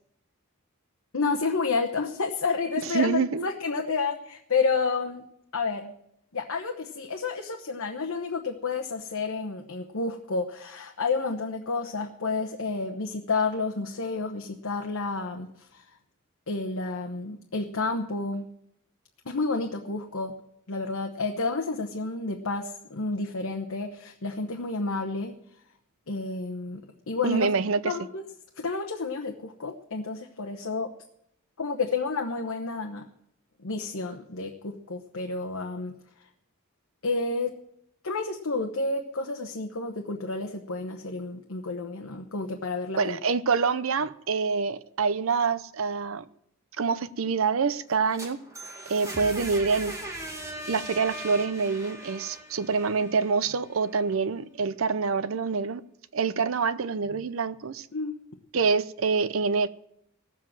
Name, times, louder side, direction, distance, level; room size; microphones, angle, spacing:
voice 1, 1.1-5.2 5.5-5.9 6.3-15.8 16.5-18.5 19.2-20.3 20.7-25.3 26.1-26.8 27.1-27.5 27.8-28.2 28.6-30.9 31.6-33.0 33.6-35.9 37.0-37.5 38.0-43.2 57.9-58.1, left 4 dB, 80° left, 1.0 m, -30 dB
voice 2, 2.9-3.4 27.2-27.9 43.0-46.3 46.8-48.4 48.9-50.0 50.7-55.8 56.1-57.9 58.5-59.7, right 5 dB, 65° right, 0.6 m, -26 dB
sound 1, 47.9-53.8, right 1 dB, 15° right, 2.2 m, -39 dB
16.5 x 7.5 x 7.5 m
head